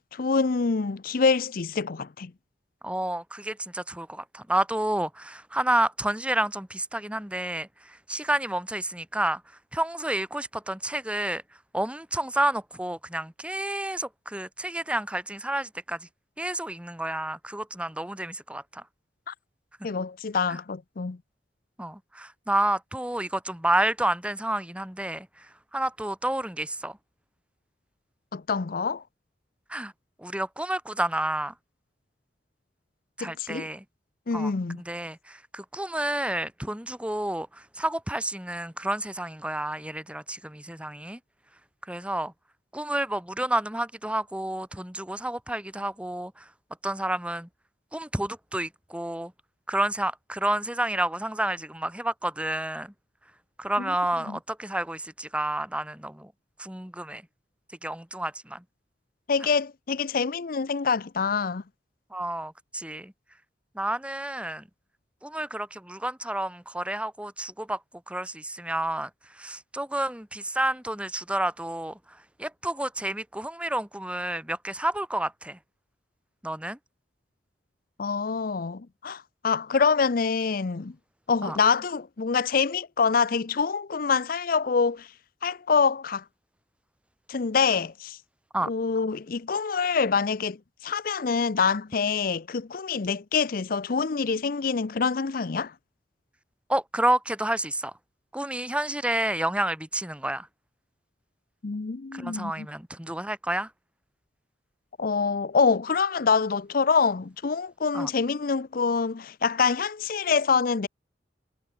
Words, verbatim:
좋은 기회일 수도 있을 것 같아. 어, 그게 진짜 좋을 것 같아. 나도 하나 전시회랑 좀 비슷하긴 한데 시간이 멈춰 있으니까 평소에 읽고 싶었던 책을 엄청 쌓아놓고 그냥 계속 그 책에 대한 갈증이 사라질 때까지 계속 읽는 거야. 그것도 난 너무 재밌을 것 같아. 되게 멋지다, 그것도. 어. 나 또 이거 좀 말도 안 되는 상황이긴 한데 하나 또 떠오른 게 있어. 어떤 거? 우리가 꿈을 꾸잖아. 잘 그치? 때. 어, 음, 근데 그 꿈을 돈 주고 사고 팔 수 있는 그런 세상인 거야. 예를 들어 지금 이 세상이. 그래서 꿈을 뭐 무료 나눔하기도 하고 돈 주고 사고 팔기도 하고 어떤 사람은 꿈 도둑도 있고 그런 사, 그런 세상이라고 상상을 지금 막 해봤거든. 그러면 음. 어떻게 살고 있을지가 나는 너무 궁금해. 되게 엉뚱하지만. 되게, 되게 재밌는 생각이다. 어, 그치. 나는 꿈을 그렇게 물건처럼 거래하고 주고받고 그럴 수 있으면 조금 비싼 돈을 주더라도 예쁘고 재밌고 흥미로운 꿈을 몇 개 사볼 것 같아. 너는? 어, 아, 그러면은, 어, 어, 나도 뭔가 재밌거나 되게 좋은 꿈만 살려고 할 것 같은데, 어, 어, 이 꿈을 만약에 사면은 나한테 그 꿈이 내게 돼서 좋은 일이 생기는 그런 상상이야? 어, 그렇게도 할 수 있어. 꿈이 현실에 영향을 미치는 거야. 그런 음. 상황이면 돈 주고 살 거야? 어, 어, 그러면 나도 너처럼 좋은 꿈, 어, 재밌는 꿈, 약간 현실에서는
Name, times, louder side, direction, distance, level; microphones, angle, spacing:
voice 1, 0.1-2.3 19.3-19.4 19.8-21.2 28.3-29.0 33.2-33.6 34.3-34.8 54.3-54.4 59.3-61.6 78.0-80.9 81.3-85.1 85.4-86.2 87.3-88.2 88.6-90.6 90.8-95.7 101.6-102.7 105.0-110.9, left 5 dB, 55° left, 0.6 m, -25 dB
voice 2, 2.8-9.4 9.7-11.4 11.7-16.1 16.4-18.8 20.5-20.6 21.8-25.5 25.7-27.0 29.7-29.9 30.2-31.5 33.2-33.8 34.3-41.2 41.9-42.3 42.7-46.4 46.8-47.5 47.9-49.3 49.7-52.9 53.6-56.3 56.6-57.2 57.8-58.6 62.1-63.1 63.7-64.6 65.2-67.8 68.1-69.1 69.4-72.0 72.4-75.6 76.4-76.8 81.4-81.6 88.5-88.7 96.7-97.9 98.3-100.5 102.1-103.7 107.9-108.1, right 1 dB, 5° right, 2.9 m, -30 dB
head